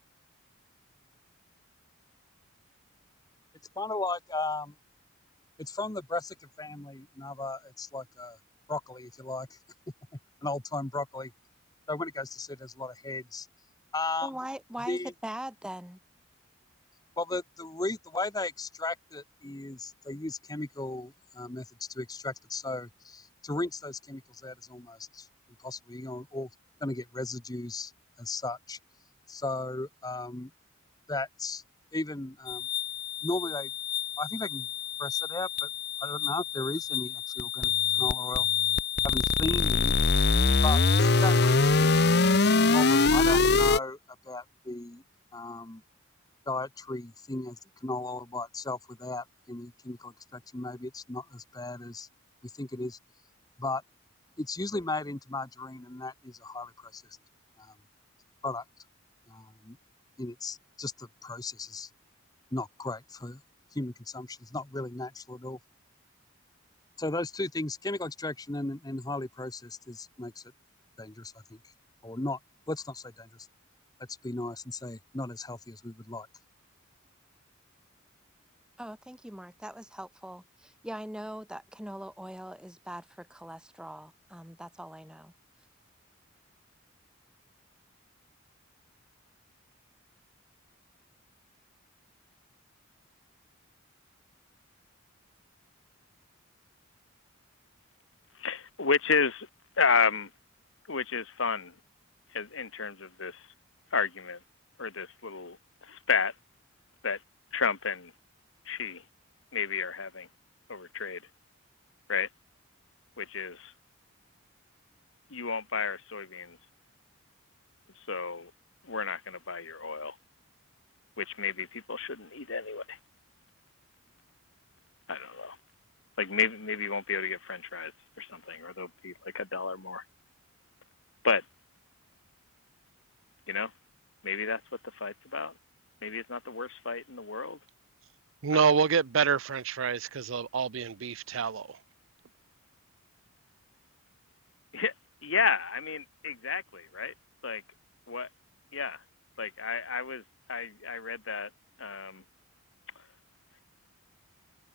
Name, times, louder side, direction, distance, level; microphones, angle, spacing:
voice 1, 3.8-4.7 5.6-8.4 8.7-9.6 10.4-11.3 11.9-13.5 13.9-14.3 14.9-15.1 17.2-25.3 25.6-26.5 26.8-27.9 28.2-28.8 29.3-30.5 31.1-31.6 31.9-32.7 33.2-33.7 34.2-34.7 35.0-35.7 36.0-38.5 39.0-40.0 40.6-41.9 42.3-44.0 44.2-45.0 45.3-45.8 46.5-47.6 47.8-52.1 52.4-53.0 53.6-53.8 54.4-57.0 57.6-57.7 58.4-58.6 59.3-59.8 60.2-61.9 62.5-63.4 63.7-65.6 67.0-70.4 71.0-71.6 72.0-72.4 72.7-73.3 74.2-76.3, left 2 dB, 20° left, 0.9 m, -36 dB
voice 2, 14.2-16.0 78.8-85.3, right 1 dB, 5° right, 1.5 m, -41 dB
sound 1, 32.5-43.8, left 4 dB, 50° left, 1.1 m, -25 dB
voice 3, 98.4-99.5 99.8-100.3 100.9-101.7 102.3-103.4 103.9-104.4 104.8-105.6 105.8-106.3 107.0-107.2 107.5-108.1 108.6-109.0 109.5-110.3 110.7-111.2 112.1-112.3 113.2-113.7 115.3-116.6 118.1-118.5 118.8-120.2 121.2-123.0 125.1-125.6 126.2-127.9 128.2-130.0 131.2-131.4 133.5-133.7 134.2-134.6 134.9-135.5 136.0-137.6 138.5-138.6 144.7-144.9 145.2-147.1 147.4-147.6 148.1-148.3 148.7-149.0 149.4-150.2 150.5-151.5 151.8-152.2, left 5 dB, 70° left, 1.7 m, -31 dB
voice 4, 138.4-141.8, right 6 dB, 70° right, 0.6 m, -27 dB
head